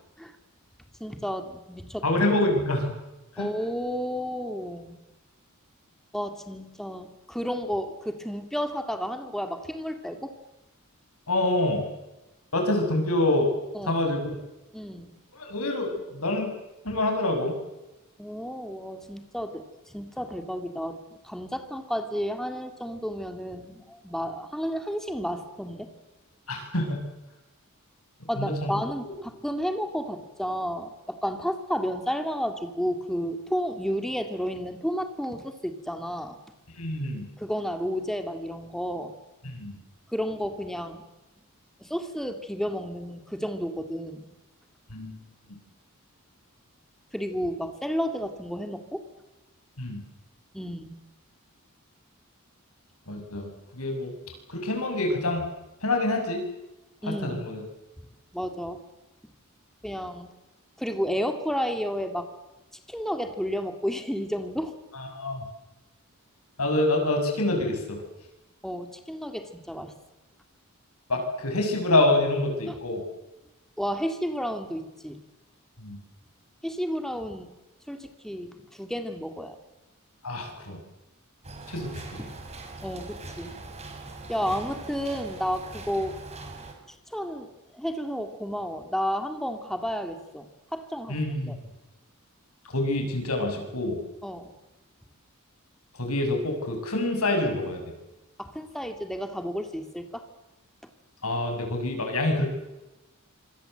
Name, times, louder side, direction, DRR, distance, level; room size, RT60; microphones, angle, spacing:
voice 1, 1.0-2.0 3.4-5.0 6.1-10.3 13.7-14.0 14.7-15.2 18.2-21.0 21.2-25.9 28.3-36.4 37.4-39.1 40.1-41.0 41.8-44.3 47.1-49.0 50.5-50.9 57.0-57.6 58.3-58.8 59.8-60.3 60.8-62.3 62.9-64.7 68.6-69.9 72.7-72.8 73.8-75.2 76.6-77.5 77.9-79.6 82.2-82.3 82.8-83.5 84.3-86.2 86.9-87.5 87.7-91.1 91.5-91.6 94.2-94.5 98.4-100.2, equal, ahead, 6 dB, 2.2 m, -32 dB
voice 2, 2.0-2.9 3.3-3.5 11.3-11.9 12.5-13.5 13.8-14.3 15.3-16.5 16.8-17.5 26.5-27.0 28.3-28.8 36.7-37.2 39.4-39.8 44.9-45.2 49.8-50.0 53.1-54.1 54.5-55.4 55.8-56.4 57.0-57.6 64.9-65.4 66.6-68.0 71.1-73.0 75.8-76.0 80.2-80.8 81.7-82.2 91.1-91.6 92.7-94.0 95.9-97.8 101.2-102.5, left 2 dB, 90° left, 3 dB, 6.9 m, -26 dB
sound 1, 81.4-86.7, right 2 dB, 30° right, 4.8 m, -42 dB
26.0 x 26.0 x 8.0 m, 1.0 s
head